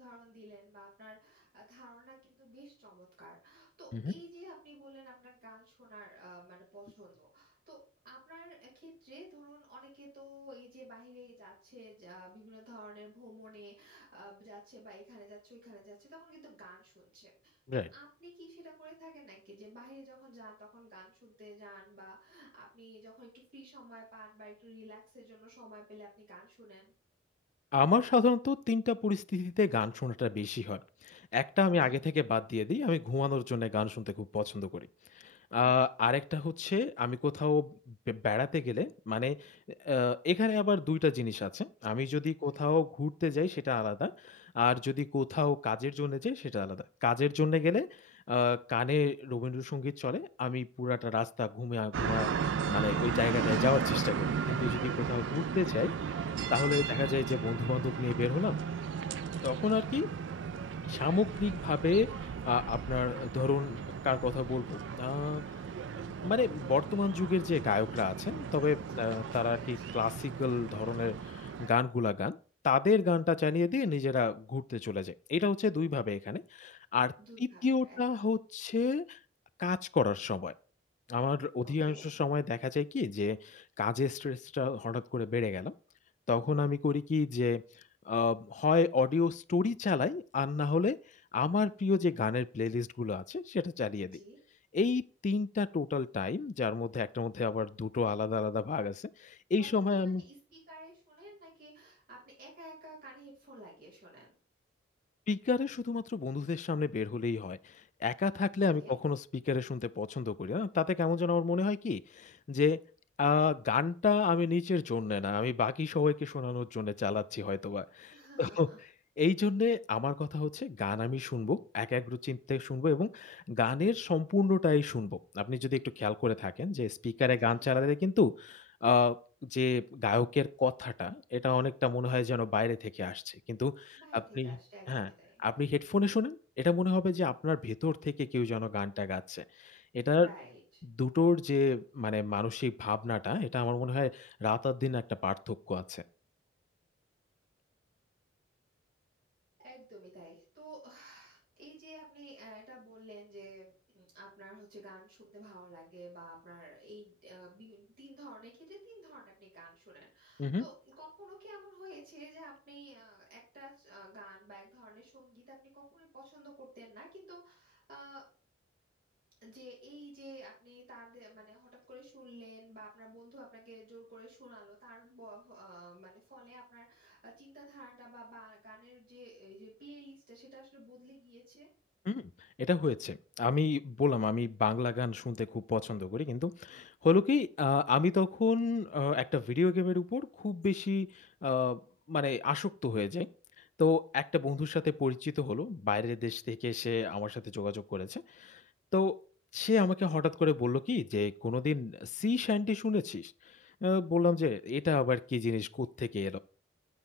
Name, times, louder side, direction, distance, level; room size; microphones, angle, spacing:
voice 1, 0.0-7.8 8.0-26.9 31.7-32.0 35.6-35.8 42.2-42.6 55.0-55.6 56.7-57.1 68.8-69.9 77.2-78.3 81.6-82.1 94.0-94.4 99.6-104.3 108.6-109.0 118.1-118.8 127.2-127.6 134.0-135.4 140.1-140.8 149.6-168.3 169.4-181.7, right 1 dB, 50° right, 4.3 m, -52 dB
voice 2, 27.7-30.8 31.1-34.9 35.2-37.7 38.1-39.5 39.8-47.9 48.3-55.9 56.5-58.6 59.4-60.1 60.9-62.1 62.4-63.8 64.0-65.4 66.2-72.4 72.6-77.1 77.6-79.2 79.6-80.5 81.1-85.7 86.3-87.6 88.1-91.0 91.3-94.2 94.7-100.2 105.3-107.6 108.0-109.2 109.5-112.8 113.2-118.1 118.4-118.7 119.2-129.1 129.4-134.6 134.9-135.1 135.4-140.3 141.0-146.0 160.4-160.6 182.1-182.3 182.6-191.1 191.4-191.8 192.1-193.3 193.8-198.6 198.9-199.1 199.5-203.3 203.8-206.4, left 5 dB, 40° left, 0.3 m, -30 dB
sound 1, 51.9-71.7, right 6 dB, 85° right, 0.4 m, -35 dB
7.9 x 4.3 x 5.3 m
head